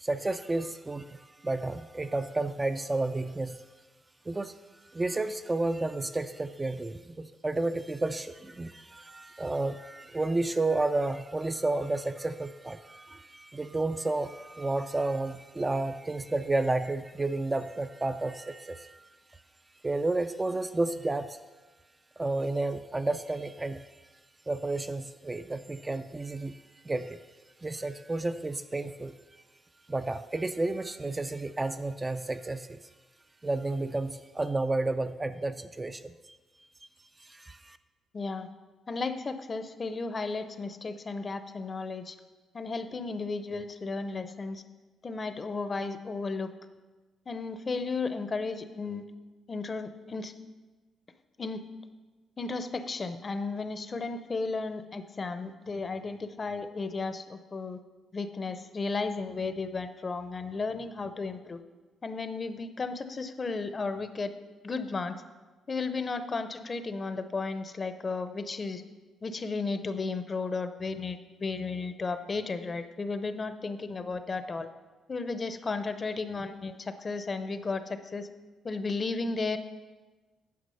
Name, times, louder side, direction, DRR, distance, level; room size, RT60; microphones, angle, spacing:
voice 1, 0.0-3.6 4.3-4.5 4.9-19.1 19.8-21.4 22.2-23.9 24.5-27.2 27.6-29.1 29.9-32.8 33.4-36.3 36.8-37.8, right 2 dB, 20° right, 9 dB, 0.3 m, -31 dB
voice 2, 38.1-38.5 38.9-42.2 42.5-44.6 45.0-46.5 47.3-49.0 49.5-50.3 51.4-51.7 52.4-57.8 58.1-61.6 62.0-64.3 64.6-65.2 65.7-68.8 69.2-74.7 75.1-78.3 78.6-79.6, left 4 dB, 35° left, 10 dB, 0.6 m, -34 dB
9.4 x 5.8 x 5.5 m, 1.3 s
cardioid pair, 90°, 0 cm